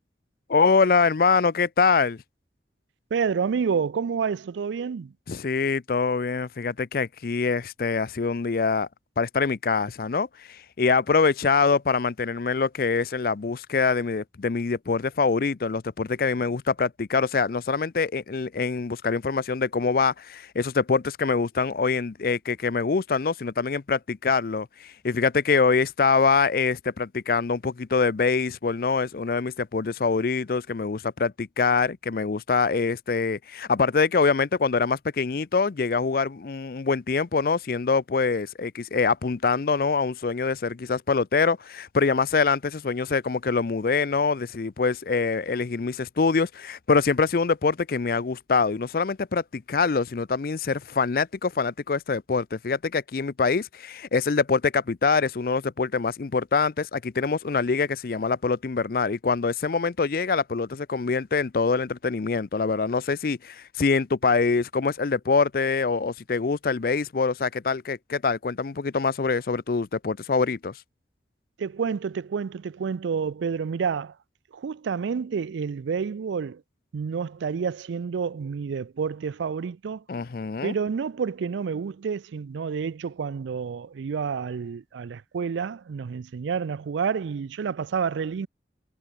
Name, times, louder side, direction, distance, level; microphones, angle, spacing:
voice 1, 0.5-2.2 5.3-8.9 9.2-70.7 80.1-80.7, left 4 dB, 50° left, 0.5 m, -24 dB
voice 2, 3.1-5.1 71.6-74.2 74.5-76.6 76.9-80.0 80.6-88.5, right 6 dB, 85° right, 0.4 m, -29 dB
head